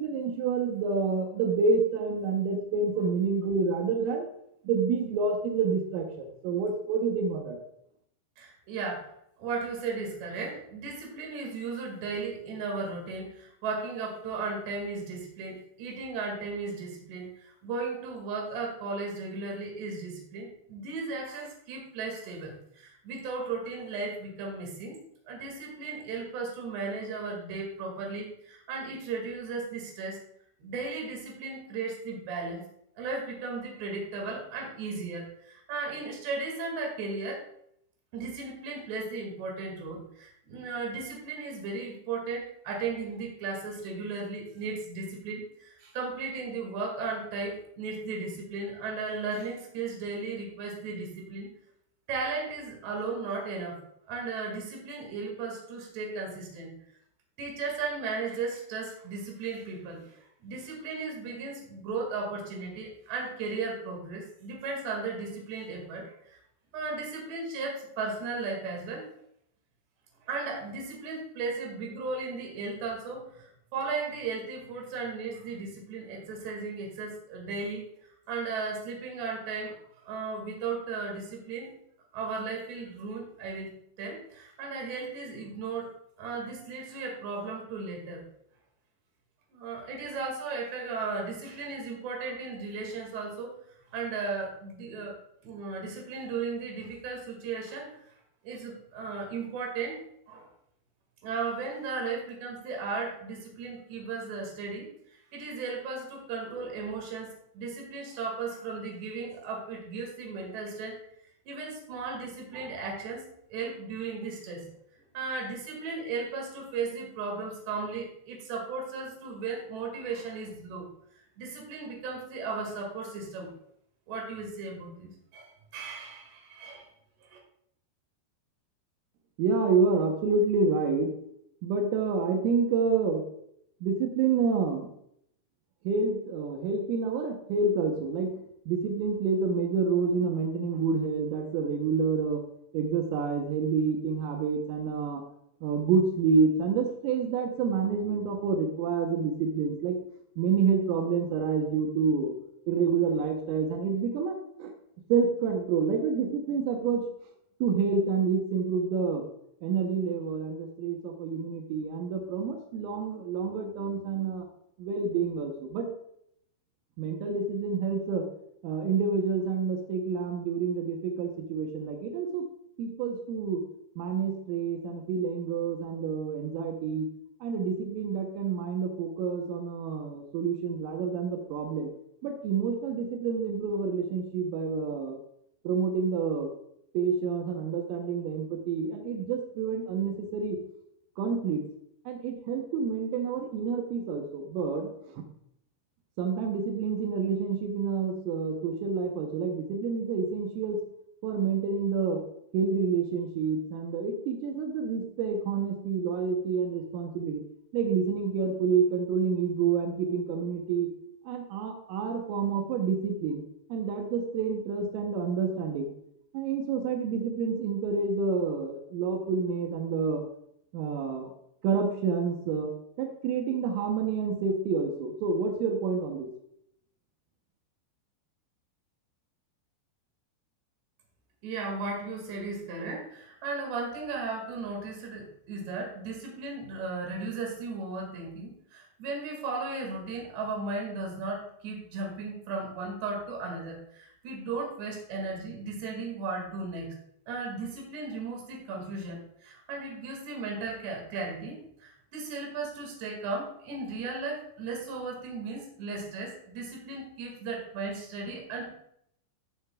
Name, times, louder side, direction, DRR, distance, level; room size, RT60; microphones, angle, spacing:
voice 1, 0.0-4.3 4.7-7.6 129.4-131.1 131.6-133.2 133.8-134.9 135.9-138.3 138.7-142.4 142.7-145.2 145.6-150.0 150.4-152.3 152.7-154.7 155.1-157.0 157.6-159.3 159.6-164.5 164.8-165.9 167.0-168.3 168.6-172.5 172.8-173.6 174.0-177.1 177.4-181.9 182.2-185.2 185.7-186.5 187.0-190.6 191.2-191.6 192.1-195.2 196.2-200.8 201.2-202.2 202.5-207.4 207.7-210.9 211.3-213.4 213.7-215.9 216.3-220.2 220.7-221.3 221.6-222.7 223.0-226.3, right 5 dB, 90° right, 3 dB, 3.6 m, -28 dB
voice 2, 8.4-9.1 9.4-25.0 25.3-30.2 30.6-32.6 33.0-37.4 38.1-51.5 52.1-56.8 57.4-66.4 66.7-69.1 70.2-77.9 78.3-79.8 80.0-81.7 82.1-83.7 84.0-85.9 86.2-88.3 89.5-93.6 93.9-95.2 95.4-98.0 98.4-100.5 101.2-114.7 115.1-120.9 121.4-123.5 124.1-126.9 127.2-127.4 231.4-247.0 247.3-258.7, right 4 dB, 65° right, 0 dB, 4.0 m, -36 dB
14.5 x 6.6 x 2.3 m, 0.72 s
omnidirectional pair, 5.7 m